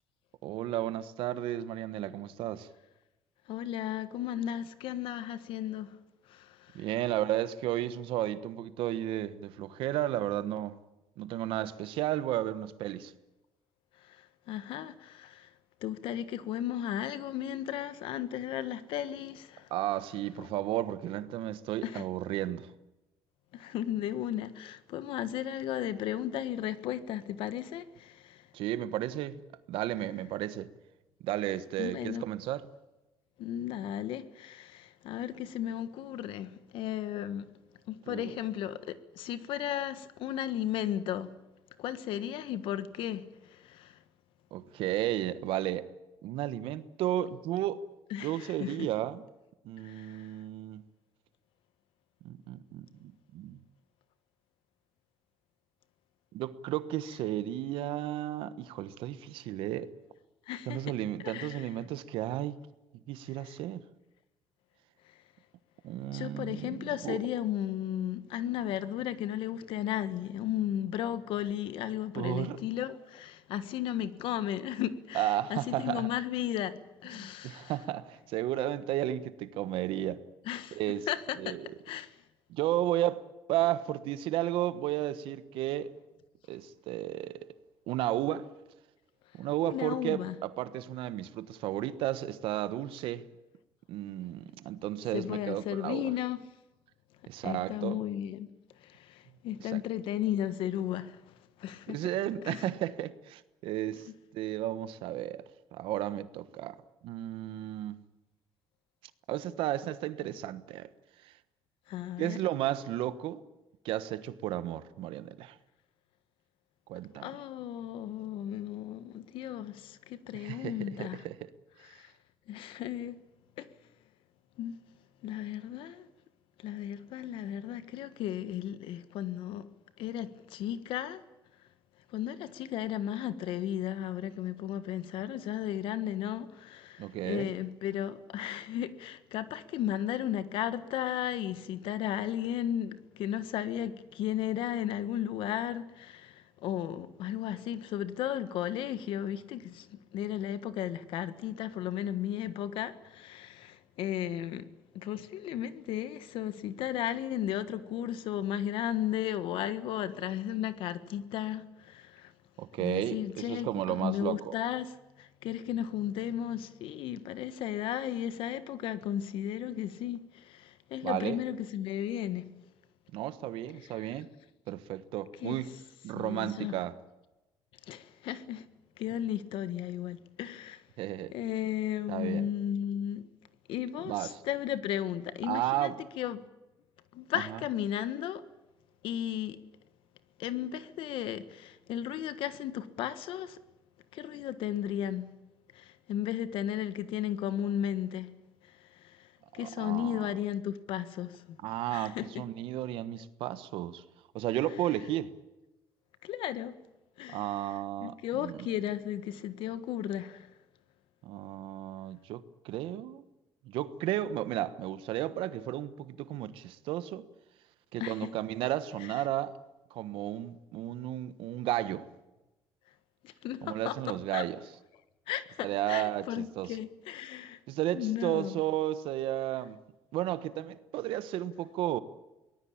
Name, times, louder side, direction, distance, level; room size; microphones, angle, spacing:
voice 1, 0.4-2.7 6.7-10.8 11.2-13.1 19.7-22.7 28.5-29.4 29.7-30.7 31.2-32.6 38.1-38.3 44.5-45.9 46.2-47.8 48.2-49.2 49.6-50.8 52.2-53.6 56.3-59.9 60.7-62.6 63.1-63.8 65.8-67.2 72.1-72.6 75.1-76.1 77.1-80.2 80.7-81.1 81.4-81.7 82.5-83.2 83.5-85.9 86.5-87.5 87.9-88.5 89.3-93.3 93.9-96.0 97.3-98.0 99.7-99.8 101.9-104.1 104.3-105.4 105.7-106.8 107.0-108.0 109.3-110.9 111.2-111.3 112.2-113.4 113.8-115.6 116.9-117.3 120.3-121.5 137.0-137.5 162.6-164.5 171.0-171.4 173.1-174.3 174.7-175.7 176.0-176.9 181.0-181.3 182.1-182.4 184.0-184.3 185.4-185.9 199.6-200.2 201.6-204.0 204.3-205.3 207.3-208.1 208.4-208.7 211.2-213.2 213.6-217.2 217.9-219.6 219.9-222.1 223.6-224.6 225.6-226.8 227.7-229.8 230.1-232.0, right 13 dB, 85° right, 1.3 m, -33 dB
voice 2, 3.5-5.9 6.3-6.9 14.0-15.5 15.8-19.7 20.4-20.5 21.8-22.0 23.5-28.5 31.8-32.2 33.4-37.5 37.9-41.3 41.8-44.0 48.1-48.7 49.8-50.3 60.5-60.9 61.2-61.6 66.1-77.7 80.5-80.8 81.1-81.6 81.8-82.1 89.6-90.3 95.1-96.4 97.4-98.5 98.8-101.2 101.6-102.0 102.4-102.7 111.9-112.4 117.2-121.3 121.8-122.1 122.5-123.2 123.6-123.7 124.6-124.8 125.2-126.1 126.6-129.7 130.0-131.2 132.1-154.7 154.9-162.3 162.8-172.5 173.8-174.1 175.4-175.6 176.1-176.7 177.9-178.6 179.0-180.8 181.3-183.2 183.7-186.4 187.1-188.4 189.0-189.6 190.4-193.6 194.1-195.3 195.7-198.3 198.6-201.6 201.9-202.3 206.2-206.8 207.2-207.6 208.0-210.5 218.0-218.3 219.1-219.2 223.2-224.5 225.3-227.6 227.9-228.6, left 11 dB, 80° left, 1.4 m, -35 dB
24.0 x 18.5 x 8.8 m
cardioid pair, 125°, 9 cm